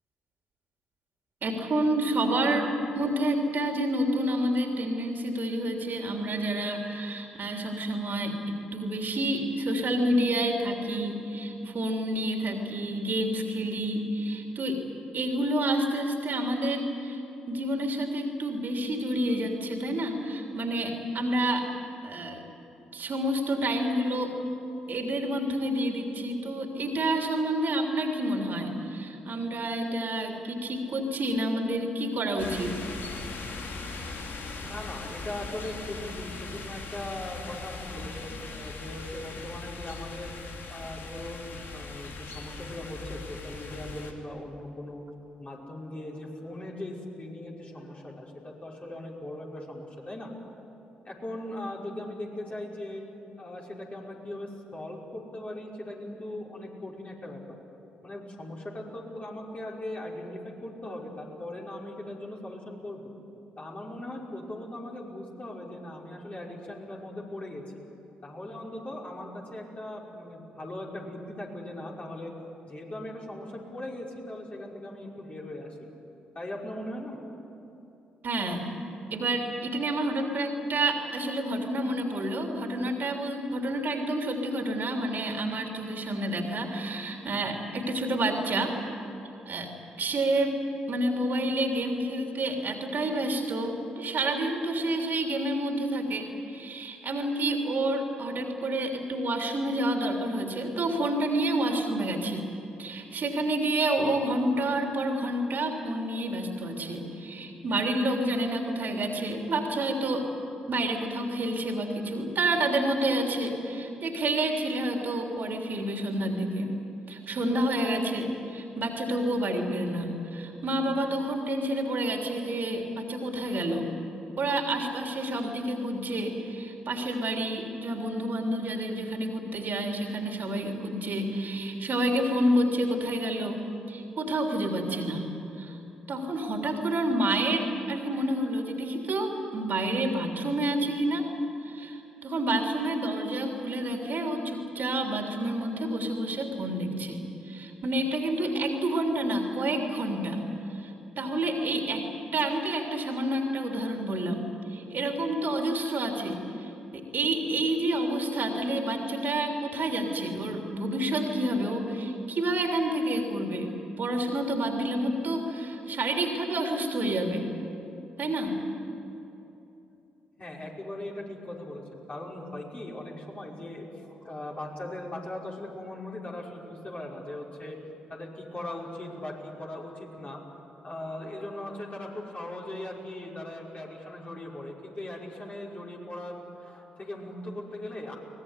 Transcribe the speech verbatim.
এখন সবার মধ্যে একটা যে নতুন আমাদের টেন্ডেন্সি তৈরি হয়েছে, আমরা যারা আহ, সবসময় একটু বেশি সোশ্যাল মিডিয়ায় থাকি, ফোন নিয়ে থাকি, গেমস খেলি, তো এগুলো আস্তে আস্তে আমাদের জীবনের সাথে একটু বেশি জড়িয়ে যাচ্ছে, তাই না? মানে আমরা আহ, সমস্ত টাইমগুলো এদের মাধ্যমে দিয়ে দিচ্ছি। তো এটা সম্বন্ধে আপনার কি মনে হয়? আমরা এটা কি ঠিক করছি, না আমাদের কি করা উচিত? না, না, এটা আসলে খুবই গুরুত্বপূর্ণ একটা কথা আপনি বলেছেন। আহ, যে হচ্ছে বর্তমানে যে আমাদের আহ, ধরুন আহ, যে সমস্যাগুলো হচ্ছে সোশ্যাল মিডিয়া বলুন বা অন্য কোনো মাধ্যম দিয়ে, যে ফোনের যে স্ক্রিনিং এর যে সমস্যাটা, সেটা তো আসলে অনেক বড় একটা সমস্যা, তাই না? এখন আহ, যদি আমি দেখতে চাই যে আহ, সেটাকে আমরা কিভাবে সলভ করতে পারি, সেটা কিন্তু অনেক কঠিন একটা ব্যাপার। মানে সমস্যাটা তো তো আমাকে আগে আইডেন্টিফাই করতে হবে, তারপরে না আমি সেটার জন্য সলিউশন করব। তা আমার মনে হয় প্রথমত আমাকে বুঝতে হবে যে না, আমি আসলে অ্যাডিকশনটার মধ্যে পড়ে গেছি। তাহলে অন্তত আমার কাছে একটা উম, ভালো একটা ভিত্তি থাকবে যে না, তাহলে যেহেতু আমি একটা সমস্যায় পড়ে গেছি, তাহলে সেখান থেকে আমি একটু বের হয়ে আসি। তাই আপনার মনে হয় না? হ্যাঁ, এবার এটা নিয়ে আমার হঠাৎ করে একটা আসলে ঘটনা মনে পড়লো। ঘটনাটা বল- ঘটনাটা একদম সত্যি ঘটনা, মানে আমার চোখের সামনে দেখা। আহ, একটা ছোট বাচ্চা, আহ, সে মানে মোবাইলে গেম খেলতে এতটাই ব্যস্ত, সারাদিন তো সে সেই গেমের মধ্যে থাকে। এমনকি ওর হঠাৎ করে একটু ওয়াশরুমে যাওয়া দরকার হয়েছে, তো ফোনটা নিয়ে ওয়াশরুমে গেছে। সেখানে গিয়ে ও ঘন্টার পর ঘন্টা ফোন নিয়ে ব্যস্ত আছে। বাড়ির লোক জানে না কোথায় গেছে, ভাবছে হয়তো বাইরে কোথাও খেলছে বা কিছু, তারা তাদের মধ্যে আছে যে খেলে ছেলে হয়তো পরে ফিরবে সন্ধ্যার দিকে। সন্ধ্যা হয়ে গেছে, বাচ্চা তবুও বাড়ি ফেরে না। মা বাবা তখন টেনশনে পড়ে গেছে যে বাচ্চা কোথায় গেল। ওরা আশপাশে সব দিকে খুঁজছে, পাশের বাড়ি, যা বন্ধু বান্ধব যাদের যেখানে ঘুরতে যায় সেখানে সবাইকে খুঁজছে, সবাইকে ফোন করছে কোথায় গেল, কোথাও খুঁজে পাচ্ছে না। তখন হঠাৎ করে ওর মায়ের আর কি মনে হলো যে দেখি তো বাইরে বাথরুমে আছে কিনা। তখন বাথরুমের দরজা খুলে দেখে ও চুপচাপ বাথরুমের মধ্যে বসে বসে ফোন দেখছে। মানে এটা কিন্তু এক দু ঘন্টা না, কয়েক ঘন্টা। তাহলে এই একটা, আমি তো একটা সামান্য একটা উদাহরণ বললাম, এরকম তো অজস্র আছে। এই এই যে অবস্থা, তাহলে বাচ্চাটা কোথায় যাচ্ছে, ওর ভবিষ্যৎ কী হবে, ও কীভাবে এখান থেকে এ করবে? পড়াশোনা তো বাদ দিলাম, ওর তো শারীরিকভাবে অসুস্থ হয়ে যাবে, তাই না? হ্যাঁ, একেবারে এটা ঠিক কথা বলেছেন। কারণ হয় কি, অনেক সময় যে আহ, বাচ্চাদের বাচ্চারা তো আসলে কোমলমতি, তারা আসলে বুঝতে পারে না যে হচ্ছে তাদের কি করা উচিত বা কি করা উচিত না। আহ এই জন্য হচ্ছে তারা খুব সহজেই আর কি তারা একটা অ্যাডিকশনে জড়িয়ে পড়ে, কিন্তু এই অ্যাডিকশনে জড়িয়ে পড়ার থেকে মুক্ত করতে গেলে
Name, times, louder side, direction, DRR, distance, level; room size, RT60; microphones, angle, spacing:
voice 1, 1.4-14.8 15.1-17.2 17.5-21.7 22.0-22.4 22.9-24.3 24.9-32.8 78.2-78.7 79.1-88.8 89.4-89.7 90.0-90.6 90.9-102.5 102.8-110.3 110.7-116.7 117.1-123.9 124.4-133.6 133.9-135.3 135.6-135.8 136.1-141.3 141.6-150.4 150.7-152.1 152.3-154.4 154.7-163.7 164.0-167.5 168.2-168.6, right 1 dB, 50° right, 2 dB, 3.4 m, -29 dB
sound 1, 32.4-44.1, left 3 dB, 55° left, 2.7 m, -40 dB
voice 2, 34.6-40.3 40.7-45.0 45.4-50.3 51.0-53.0 53.4-57.4 58.0-63.1 63.6-67.6 68.2-72.3 72.7-75.9 76.3-77.2 170.4-177.8 178.1-180.4 180.8-188.2, left 1 dB, 30° left, -3 dB, 5.7 m, -39 dB
23.5 x 19.5 x 9.7 m, 3.0 s
figure-of-eight pair, 40°, 4 cm